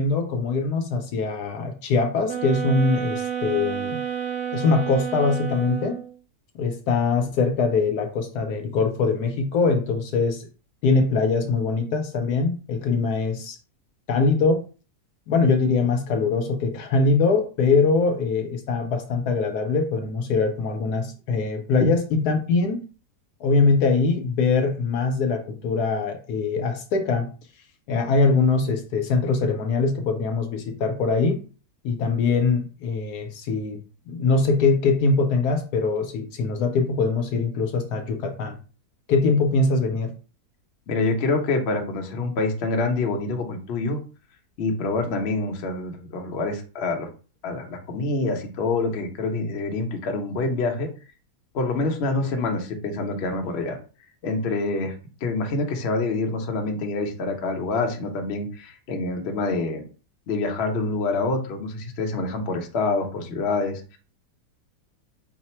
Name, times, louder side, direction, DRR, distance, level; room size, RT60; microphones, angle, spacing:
voice 1, 0.0-4.0 4.5-6.0 6.5-10.5 10.8-13.6 14.1-14.6 15.3-22.8 23.4-27.3 27.9-31.4 31.8-38.6 39.1-40.1, left 4 dB, 70° left, 5 dB, 1.1 m, -22 dB
sound 1, 2.3-6.2, right 8 dB, 60° right, 1.3 m, -30 dB
voice 2, 40.9-44.0 44.6-47.1 47.4-50.9 51.5-53.8 54.2-54.9 55.2-59.8 60.3-64.0, left 3 dB, 50° left, 4 dB, 0.8 m, -26 dB
4.8 x 2.0 x 4.2 m, 0.36 s
omnidirectional pair, 1.9 m